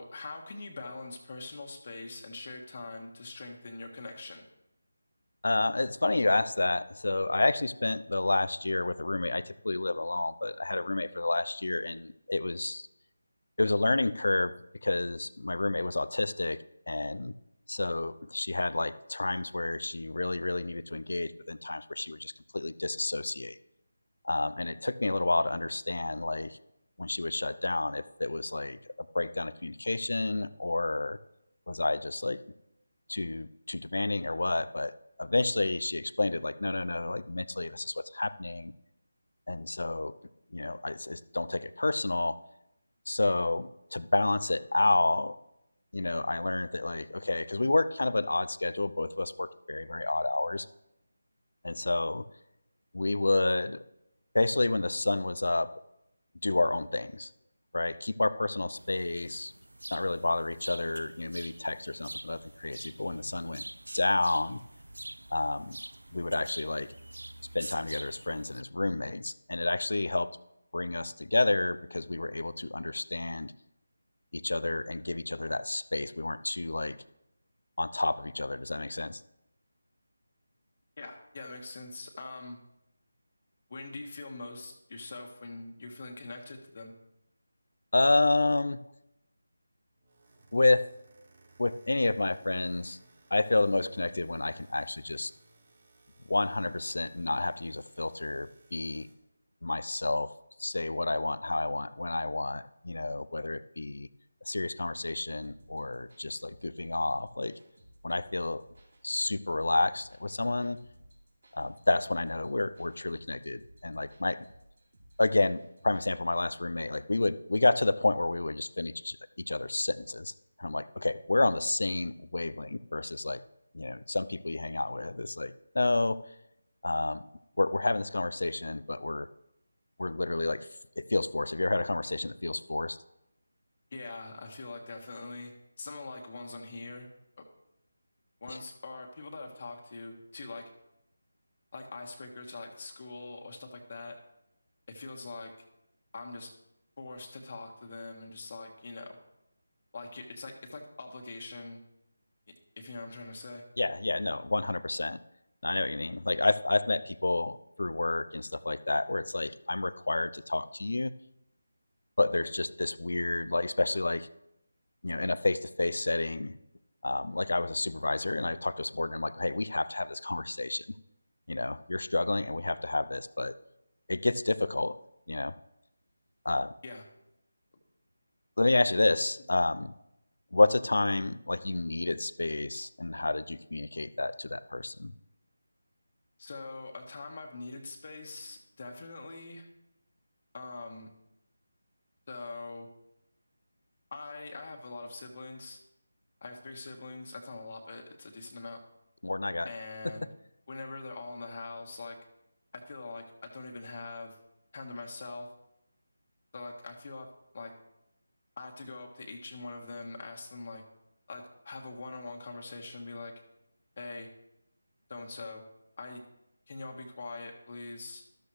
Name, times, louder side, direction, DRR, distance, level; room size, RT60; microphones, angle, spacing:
voice 1, 0.0-4.4 81.0-82.6 83.7-86.9 133.9-135.5 135.8-137.1 138.4-140.6 141.7-144.1 144.9-145.5 146.1-146.5 147.0-149.2 149.9-151.8 152.8-153.6 176.8-177.0 186.4-189.7 190.5-191.1 192.3-192.9 194.1-195.8 196.4-198.8 199.6-200.3 200.7-202.2 202.7-204.4 204.7-205.5 206.5-207.3 207.5-207.7 208.6-210.8 211.3-213.3 214.0-214.3 215.1-215.6 216.0-216.2 216.7-218.2, left 3 dB, 40° left, 2 dB, 1.6 m, -42 dB
voice 2, 5.4-12.9 13.6-14.5 14.8-17.3 17.7-23.6 24.2-26.6 27.0-31.2 31.7-32.4 33.1-34.9 35.2-38.7 39.5-40.1 40.5-42.4 43.1-45.4 45.9-50.7 51.6-52.2 52.9-53.8 54.3-55.8 56.4-57.3 57.7-59.5 59.9-63.6 63.9-64.6 65.3-65.8 66.1-66.9 67.5-70.3 70.7-73.5 74.3-77.0 77.8-79.2 87.9-88.8 90.5-90.9 91.6-93.0 93.3-95.3 96.3-99.1 99.6-100.3 100.6-104.1 104.5-107.5 108.0-108.6 109.0-110.8 111.5-114.4 115.2-120.3 120.6-123.4 123.7-126.2 126.8-127.3 127.6-129.3 130.0-130.7 131.0-133.0 138.5-138.6 153.8-155.2 155.6-161.1 162.2-164.3 165.0-166.5 167.0-170.8 171.5-173.6 174.1-175.0 175.3-175.5 176.4-176.7 178.6-179.9 180.5-185.1 199.2-199.7 200.0-200.1, left 2 dB, 70° left, 16 dB, 0.5 m, -29 dB
sound 1, 58.7-68.6, right 1 dB, 90° right, 0.5 m, -46 dB
sound 2, 89.9-99.1, right 2 dB, 50° right, 4.2 m, -59 dB
sound 3, 105.4-116.1, right 1 dB, 65° right, 3.2 m, -58 dB
13.0 x 13.0 x 3.3 m, 0.86 s
figure-of-eight pair, 165°, 0 cm